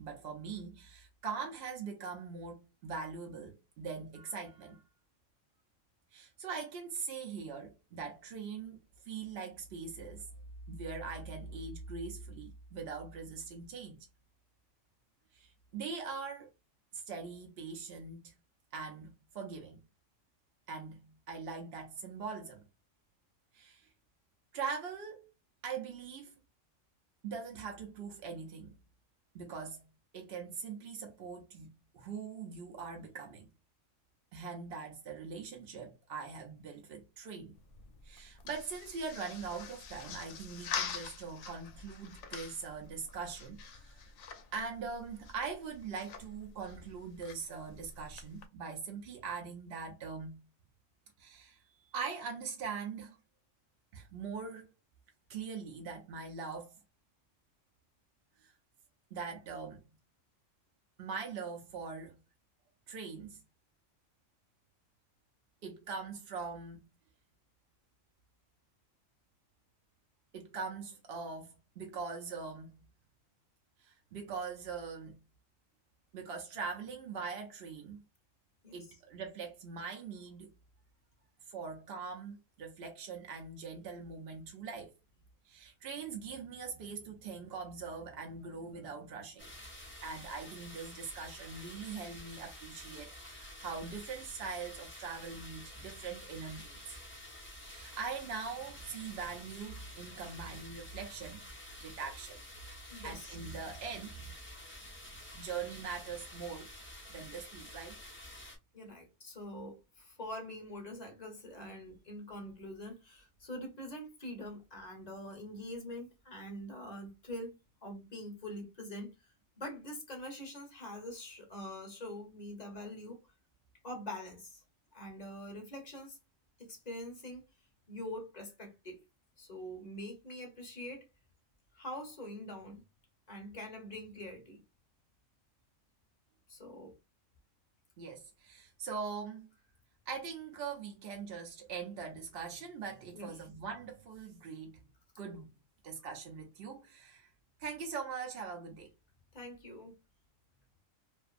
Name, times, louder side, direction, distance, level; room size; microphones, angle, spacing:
voice 1, 0.0-4.8 6.1-8.8 9.0-10.3 10.7-14.0 15.3-16.5 16.9-18.3 18.7-19.8 20.7-22.6 23.5-23.9 24.5-25.3 25.6-26.4 27.2-28.7 29.3-29.9 30.1-33.5 34.3-37.5 38.0-44.0 44.5-50.5 51.2-53.2 53.9-54.7 55.3-56.7 58.4-58.5 59.1-59.8 61.0-62.2 62.9-63.4 65.6-66.9 70.3-72.8 73.8-75.2 76.1-78.0 78.7-80.5 81.5-84.9 85.4-89.5 90.0-96.9 97.7-101.5 101.8-102.4 103.0-104.3 105.3-106.7 107.1-108.0 138.0-139.5 140.1-144.8 145.2-145.5 145.8-147.3 147.6-148.9, right 5 dB, 60° right, 0.6 m, -42 dB
sound 1, 37.5-48.5, left 6 dB, 70° left, 0.8 m, -46 dB
sound 2, 89.4-108.6, left 1 dB, 15° left, 0.4 m, -50 dB
voice 2, 102.9-103.4 108.7-117.6 117.8-119.3 119.6-123.2 123.8-124.6 124.9-126.2 126.6-127.4 127.9-129.0 129.4-131.0 131.7-132.8 133.3-134.6 136.5-136.9 143.1-143.3 149.3-150.0, left 1 dB, 40° left, 0.8 m, -44 dB
2.5 x 2.4 x 2.3 m
omnidirectional pair, 1.3 m